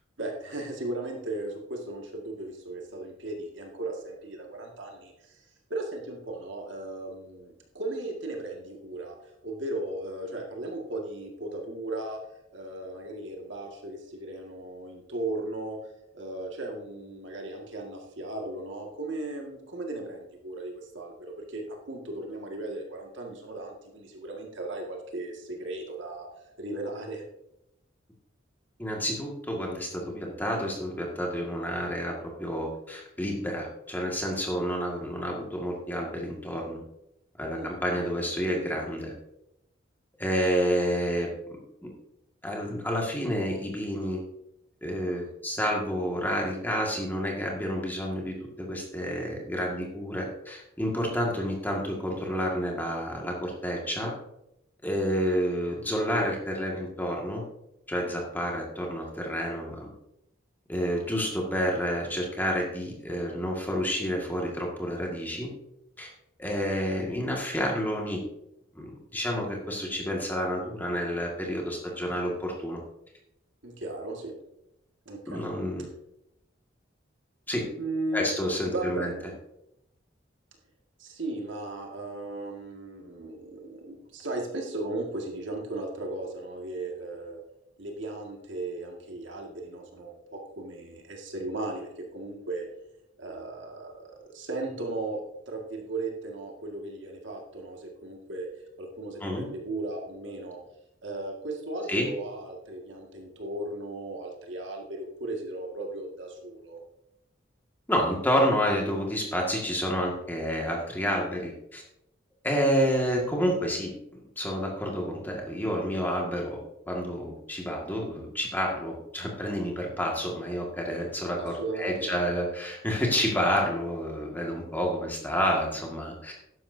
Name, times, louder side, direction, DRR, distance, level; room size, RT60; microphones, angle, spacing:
voice 1, 0.2-5.4 5.7-9.2 9.4-12.2 12.5-15.8 16.1-26.3 26.6-27.3 37.6-37.8 73.6-74.3 75.1-75.5 77.8-78.4 78.7-79.3 81.0-87.4 87.8-92.7 93.2-95.2 95.5-98.5 98.8-100.6 101.0-106.8 121.4-122.2, right 2 dB, 70° right, 1 dB, 2.0 m, -36 dB
voice 2, 28.8-36.8 37.4-39.1 40.2-41.9 42.4-44.2 44.8-54.1 54.8-57.4 57.9-59.9 60.7-65.5 66.0-66.1 66.4-68.2 68.8-72.8 75.3-75.9 77.5-77.7 78.1-79.1 99.2-99.5 101.9-102.1 107.9-111.8 112.4-116.6 116.9-126.3, equal, 10° left, -1 dB, 1.9 m, -29 dB
12.5 x 10.5 x 2.7 m, 0.84 s
head